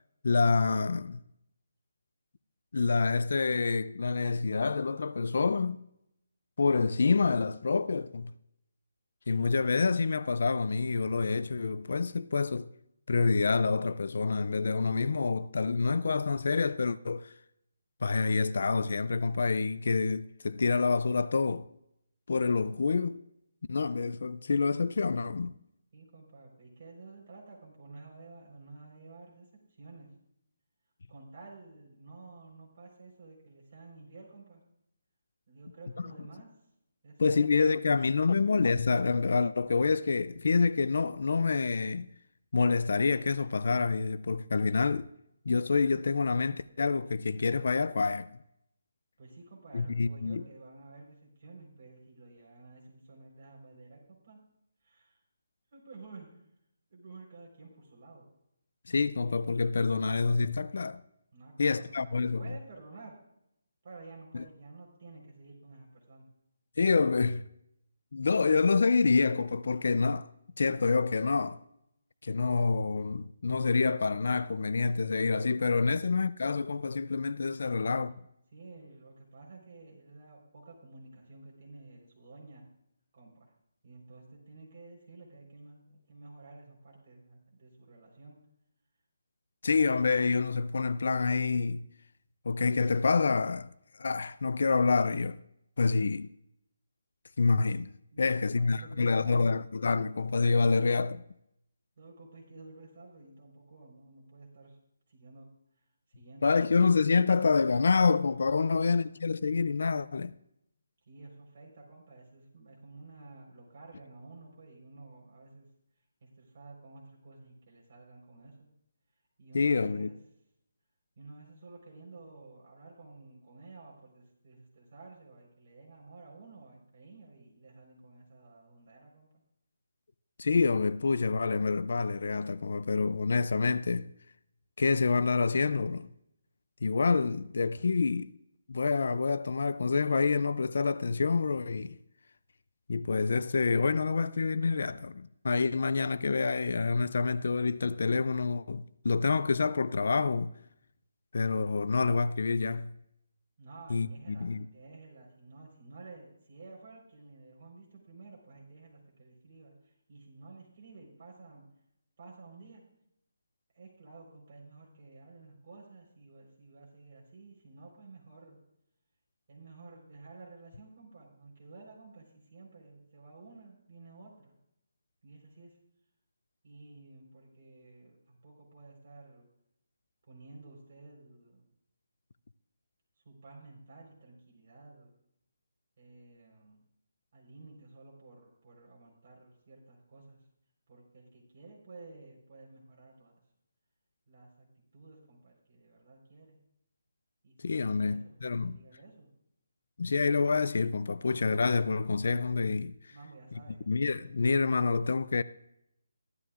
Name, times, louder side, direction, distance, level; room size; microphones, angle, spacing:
voice 1, 0.2-1.2 2.7-5.8 6.6-8.3 9.3-12.7 13.1-17.3 18.0-21.7 22.3-23.2 23.7-25.5 37.2-42.1 42.5-45.1 45.5-48.3 49.7-50.4 58.9-61.0 61.6-62.4 66.8-67.5 68.1-70.3 70.6-71.6 72.2-78.1 89.6-91.9 92.5-93.7 94.0-95.4 95.8-96.3 97.4-101.2 106.4-110.4 119.5-120.1 130.4-134.1 134.8-136.1 136.8-138.3 138.7-142.0 142.9-150.5 151.3-153.0 153.9-154.7 197.6-198.8 200.0-203.0 203.9-205.4, left 4 dB, 55° left, 0.4 m, -27 dB
voice 2, 25.9-30.1 31.1-34.6 35.5-36.5 37.0-38.4 49.2-54.4 54.8-55.2 55.7-56.5 56.9-58.2 61.3-63.2 63.8-66.3 77.7-78.1 78.5-82.7 83.1-83.5 83.8-88.4 98.1-99.6 102.0-104.8 105.1-105.5 105.8-106.7 108.7-109.0 111.0-115.7 116.2-118.7 119.4-120.2 121.2-129.3 153.6-161.7 162.2-162.8 163.7-168.6 169.5-174.5 175.2-175.8 176.6-179.5 180.3-181.7 183.2-185.1 186.0-186.8 187.3-190.4 190.9-193.4 194.3-194.7 194.9-196.6 197.4-199.3 203.1-203.9, right 3 dB, 35° right, 4.2 m, -52 dB
15.5 x 12.5 x 2.5 m
hypercardioid pair, 175°, 0 cm